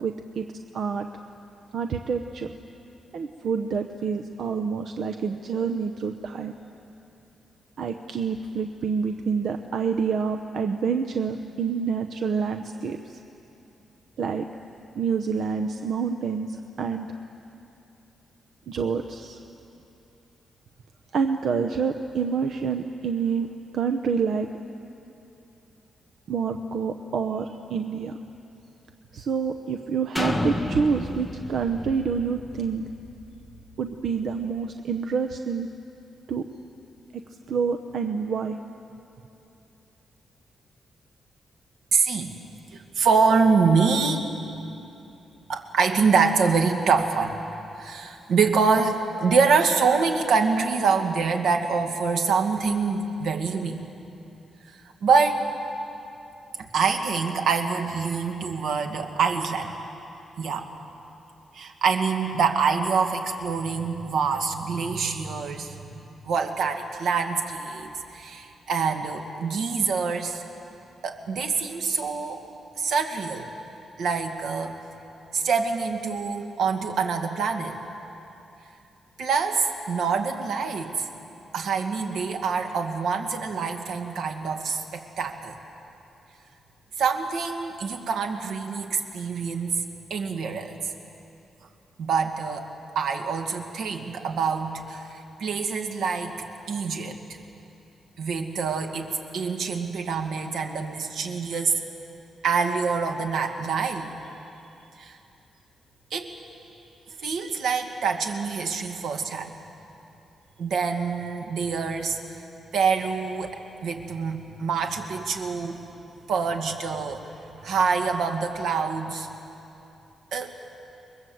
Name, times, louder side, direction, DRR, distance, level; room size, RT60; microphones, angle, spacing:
voice 1, 0.0-0.4 0.7-1.1 1.7-2.5 3.1-6.5 7.8-13.2 14.2-14.4 14.9-17.1 18.7-19.4 21.1-23.5 23.7-24.5 26.3-28.2 29.1-32.8 33.8-35.7 36.3-36.4 37.5-38.6, right 6 dB, 60° right, 6 dB, 0.9 m, -27 dB
sound 1, 30.2-33.9 34.5-34.6, left 2 dB, 5° left, 1.8 m, -32 dB
voice 2, 41.9-42.3 42.7-44.3 45.5-47.4 47.8-53.8 55.0-55.5 56.6-59.8 60.4-60.7 61.5-65.8 66.2-70.4 71.0-72.4 72.8-73.5 74.0-74.8 75.3-77.8 79.2-81.1 81.5-85.6 87.0-89.8 90.1-90.7 92.0-92.7 93.0-97.2 98.2-101.8 102.4-104.1 105.0-105.2 106.1-106.3 107.1-109.5 110.6-112.4 112.7-115.8 116.3-117.3 117.6-119.3 120.3-120.6, right 5 dB, 80° right, 4 dB, 2.2 m, -25 dB
29.0 x 22.5 x 8.0 m, 2.8 s
wide cardioid pair, 170°, 0 cm